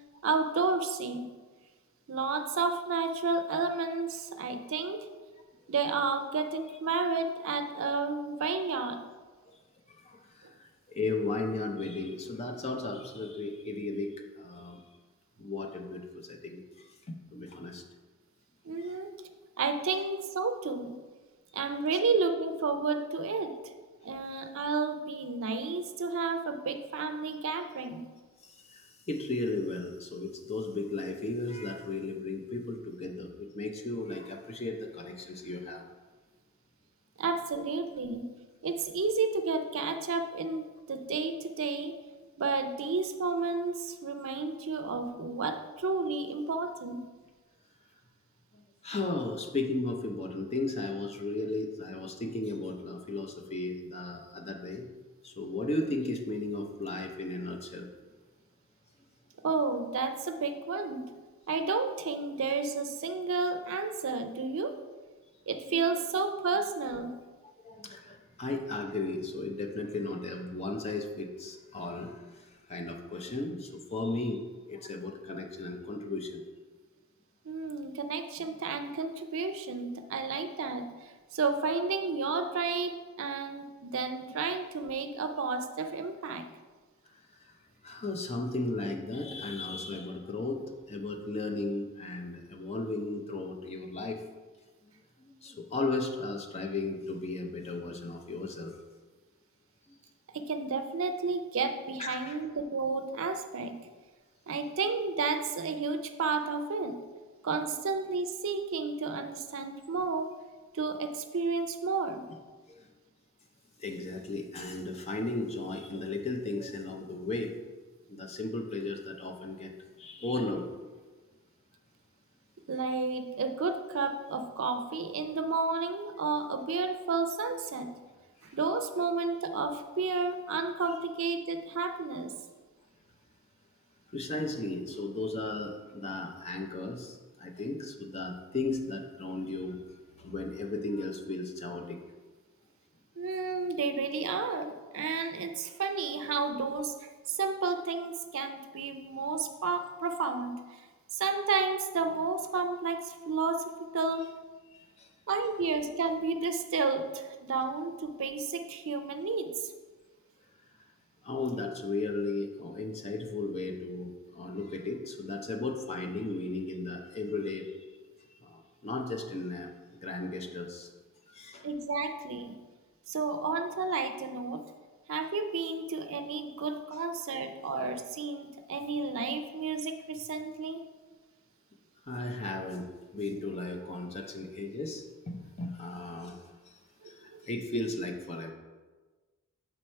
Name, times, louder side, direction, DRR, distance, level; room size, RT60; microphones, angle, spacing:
voice 1, 0.2-1.3 2.1-5.0 5.7-9.0 18.6-19.1 19.6-21.0 21.5-23.5 24.0-28.0 37.2-38.3 38.6-41.9 42.4-47.0 59.4-61.1 61.5-64.8 65.5-67.1 77.4-80.9 81.3-86.4 100.3-103.7 104.5-107.0 107.4-110.3 110.7-112.2 122.7-127.9 128.4-132.3 143.2-146.9 147.3-150.6 151.1-153.6 153.9-154.2 155.3-159.7 171.6-172.6 173.1-174.6 175.1-180.8 187.0-187.4, right 4 dB, 65° right, 8 dB, 0.5 m, -31 dB
voice 2, 9.9-14.8 15.4-17.8 18.8-19.0 28.4-35.9 48.5-54.9 55.2-57.9 65.7-65.8 67.6-74.4 74.7-76.4 87.1-87.5 87.8-94.2 94.8-94.9 95.2-98.7 99.9-100.0 102.0-102.4 107.6-107.8 112.7-112.9 113.8-117.6 118.1-120.9 128.5-128.6 134.1-139.8 140.2-142.0 154.7-155.1 161.2-167.7 168.4-169.7 170.0-170.9 171.3-171.7 177.3-177.4 182.1-186.4 187.0-188.5, left 2 dB, 30° left, 4 dB, 0.6 m, -36 dB
6.3 x 4.7 x 4.4 m, 1.3 s
head